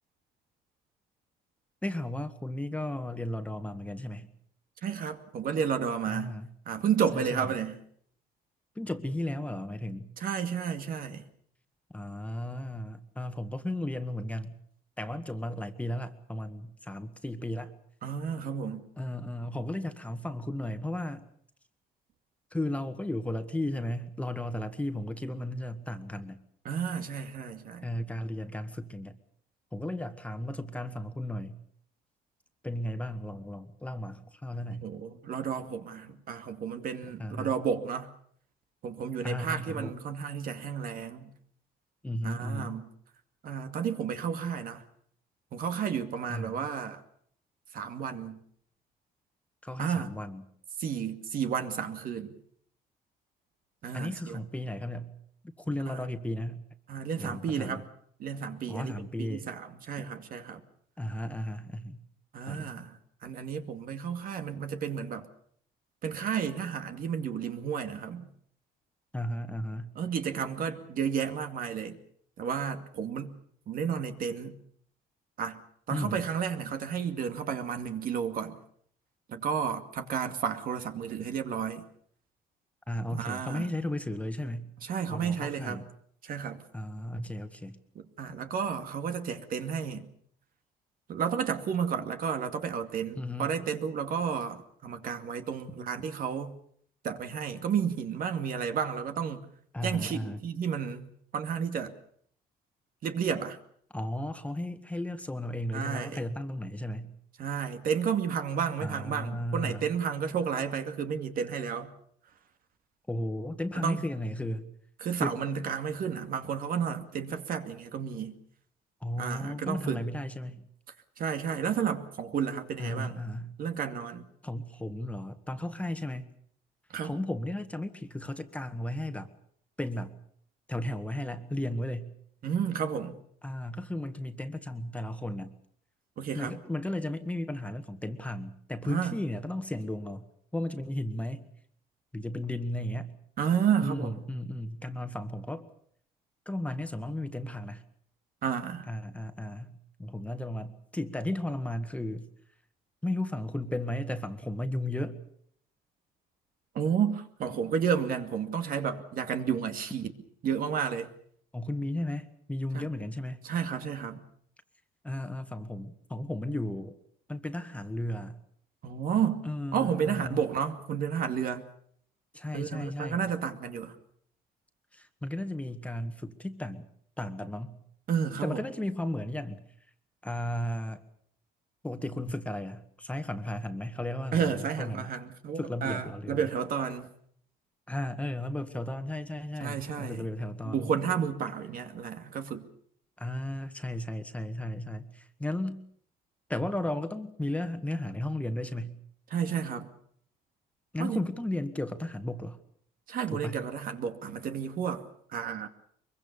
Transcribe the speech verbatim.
ได้ข่าวว่าคุณนี่ก็เรียนรอดอมาเหมือนกันใช่ไหมใช่ครับผมก็เรียนรอดอมาอ่าอ่าเพิ่งจบไปเลยคใช่ใช่รับเนี่ยเพิ่งจบปีที่แล้วอะเหรอหมายถึงใช่ใช่ใช่อ่าอ่าผมก็เพิ่งเรียนมาเหมือนกันแต่ว่าจบมาหลายปีแล้วล่ะประมาณสามสี่ปีละอ่าครับผมอ่าอ่าผมก็เลยอยากถามฝั่งคุณหน่อยเพราะว่าคือเราก็อยู่คนละที่ใช่ไหมรอดอแต่ละที่ผมก็คิดว่ามันน่าจะต่างกันนะอ่าใช่ใช่ใช่เอ่อการเรียนการฝึกอย่างเงี้ยผมก็เลยอยากถามประสบการณ์ฝั่งของคุณหน่อยเป็นยังไงบ้างลองลองเล่ามาคร่าวๆได้ไหนอยโหรอดอผมอ่ะอ่าของผมมันเป็นอ่รอดอบากเนาะผมผมอยู่อ่าในภาคที่มันทหารบกค่อนข้างที่จะแห้งแล้งอืมออ่หืมออือหือาอ่าตอนที่ผมไปเข้าค่ายนะผมเข้าค่ายอยู่ประมาณแบบว่าอ่า สามวันเข้าอ่าแค่สามวันสี่สี่วันสามคืนอ่าอันนี้คือสี่วันของปีไหนครับเนี่ยคุณเรียนรอดออ่ากี่ปีนะอ่าเรียนสามผมปีเลยครับเข้าใจอยู่เรียนสามปีอ๋ออันนี้เป็นสามปีปีที่สามใช่ครับใช่ครับ อ่าฮะอ่าฮะอ่าฮะอ่าต่อเลยอันอันนี้ผมไปเข้าค่ายมันมันจะเป็นเหมือนแบบเป็นค่ายทหารที่มันอยู่ริมห้วยนะครับอ่าฮะอ่าฮะเออกิจกรรมก็เยอะแยะมากมายเลยแต่ว่าผมมันผมได้นอนในเต็นท์อ่ะตอนอืมเข้าไปครั้งแรกเนี่ยเขาจะให้เดินเข้าไปประมาณหนึ่งกิโลก่อนแล้วก็ทำการฝากโทรศัพท์มือถือให้เรียบร้อยอ่าโออ่เคเขาไม่ให้ใช้โทารศัพท์เลยใช่ไหมใช่เขาไม่ให้รอดอเข้าค่ายใช้เลยครับใช่ครับอ่าโอเคโอเคอ่าแล้วก็เขาก็จะแจกเต็นท์ให้ เราต้องไปจับคู่มาก่อนแล้วก็เราต้องไปเอาเต็นท์อือฮึพอได้เต็นท์ปุ๊บเราก็เอามากางไว้ตรงลานที่เขาจัดไว้ให้ก็มีหินบ้างมีอะไรบ้างเราก็ต้องอ่าแย่งชิงฮะอ่าฮะที่ที่มันค่อนข้างที่จะเรียบๆอ่ะอ๋อเขาให้ให้เลือกโซนเอาเองเลใชยใช่ไหมว่าใครจะ่ตั้งตรงไหนใช่ไหมใช่เต็นท์ก็มีพังบ้างไม่อ่พังบ้างาคนไหนเต็นท์พังก็โชคร้ายไปก็คือไม่มีเต็นท์ให้แล้วโอ้โหเต็นท์พังก็ต้องนี่คือยังไงคือคือคือเสามันกางไม่ขึ้นอ่ะบางคนเขาก็นอนเต็นท์แฟบๆอย่างเงี้ยก็มีอ๋ออ่าก็ต้องฝึกก็มันทำอะไรไม่ได้ใช่ไหม ใช่ใช่แล้วสำหรับของคุณล่ะครับเป็นยัอ่างไงบ้างอ่าเรื่องการนอนของผมเหรอตอนเข้าค่ายใช่ไหมของผมครับเนี่ยจะไม่ผิดคือเขาจะกางไว้ให้แบบเป็นแบบแถวแถวไว้ให้แล้วเรียงไว้เลยอืมครับผมอ่าก็คือมันจะมีเต็นท์ประจำแต่ละคนน่ะมันก็โอเคครับ มันก็เลยจะไม่ไม่มีปัญหาเรื่องของเต็นท์พังแต่พื้นที่เนี่ยอ่าก็ต้องเสี่ยงดวงเอาว่ามันจะเป็นหินไหมหรือจะเป็นดินอะไรอย่างเงี้ยอ่าอืมครับผมอืมอืมการนอนฝั่งผมก็ก็ประมาณเนี้ยส่วนมากไม่มีเต็นท์พังนะ อ่อ่าาอ่าอ่าของผมน่าจะประมาณที่แต่ที่ทรมานคือไม่รู้ฝั่งคุณเป็นไหมแต่ฝั่งผมมายุงเยอะโอ้ของผมก็เยอะเหมือนกันผมต้องใช้แบบยากันยุงอ่ะฉีดเยอะมากๆเลยของคุณมีใช่ไหมมียุงใช่เยอะเหมือนกันใช่ไหมใช่ครับใช่ครับอ่าอ่าฝั่งผมของผมมันอยู่มันเป็นทหารเรืออ๋อเอออ๋อผมเป็นทหารบกเนาะคุณเป็นทหารเรือใช่เออใช่ใช่มันก็น่าจะต่างกันอยู่มันก็น่าจะมีการฝึกที่ต่างต่างกันมั้งเออคแต่รับผมมันก็น่าจะมีความเหมือนอย่างอ่าปกติคุณฝึกอะไรอะซ้ายขวาขวาหันไหมเขาเรียกว่าอะเออไรนะซ้ายหันพวกนั้นอะขวาหันเขาฝึกระอ่าเบียบเหรอหรืออะไร ระเบียบแถวตอนอ่าเออระเบียบแถวตอนใช่ใช่ใช่ใช่ใช่มันเป็นระเบียบแถวตอนบุคคลท่ามือเปล่าอย่างเงี้ยแหละก็ฝึกอ่าใช่ใช่ใช่ใช่ใช่งั้นแต่ว่าเราเราก็ต้องมีเรื่องเนื้อหาในห้องเรียนด้วยใช่ไหมใช่ใช่ครับเพราะ งั้นคุณก็ต้องเรียนเกี่ยวกับทหารบกเหรอใช่ผมถูกปะเรียนเกี่ยวกับทหารบกอ่ะมันจะมีพวกอ่า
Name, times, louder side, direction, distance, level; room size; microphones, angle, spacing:
voice 1, 1.8-4.3 6.1-6.5 7.1-7.5 8.8-10.1 11.9-14.6 15.0-17.7 19.0-21.3 22.5-26.4 27.8-29.1 29.7-31.6 32.6-34.9 37.0-37.5 39.2-39.9 42.0-42.8 46.3-46.6 49.6-50.4 53.9-55.1 55.6-56.6 57.2-57.8 58.7-59.5 61.0-62.0 62.5-62.7 69.1-69.9 75.9-76.2 82.9-84.7 85.1-85.9 86.7-87.8 93.2-93.5 99.7-100.4 103.9-107.1 108.8-109.9 113.1-114.7 115.2-115.4 119.0-120.6 122.8-123.6 124.4-126.3 127.0-129.3 129.8-130.1 130.7-132.1 133.4-135.5 136.3-140.2 140.5-141.5 142.1-143.1 143.8-145.7 146.5-147.8 148.9-152.3 153.0-155.2 161.5-163.4 165.0-167.0 167.3-168.4 169.4-170.4 172.3-173.3 174.9-176.9 177.2-177.8 178.4-179.6 180.2-181.0 181.8-185.1 185.6-186.5 187.9-190.9 193.2-195.8 196.5-199.0 200.9-202.6 203.3-203.6, left 1 dB, 10° left, 1.8 m, -34 dB
voice 2, 4.8-6.4 6.7-7.8 10.2-11.3 18.0-18.9 26.6-27.9 34.8-38.1 38.8-41.3 42.2-42.9 43.4-44.8 45.5-47.0 47.7-48.4 49.8-50.1 50.8-52.3 53.8-54.5 55.9-56.1 56.9-57.8 58.2-58.9 59.2-60.6 62.3-65.3 66.0-68.3 70.0-72.0 72.4-73.4 73.7-74.6 75.4-75.6 75.9-78.6 79.3-81.9 83.1-83.8 84.8-85.8 86.2-86.6 88.0-90.1 91.1-96.6 97.0-99.5 99.8-101.9 103.0-103.6 105.7-106.2 107.4-111.9 113.8-114.1 115.0-118.4 119.2-120.1 121.2-123.2 123.6-124.3 126.9-127.2 132.4-133.2 136.2-136.6 138.9-139.1 143.4-144.3 148.4-148.9 156.7-160.1 160.4-161.1 162.7-162.9 163.4-164.2 168.8-171.6 172.5-174.0 178.1-178.6 184.3-187.1 189.6-190.3 190.6-192.7 199.3-199.9 201.0-201.2 203.1-205.7, right 7 dB, 55° right, 2.4 m, -32 dB
23.5 x 23.0 x 7.0 m
cardioid pair, 110°, 17 cm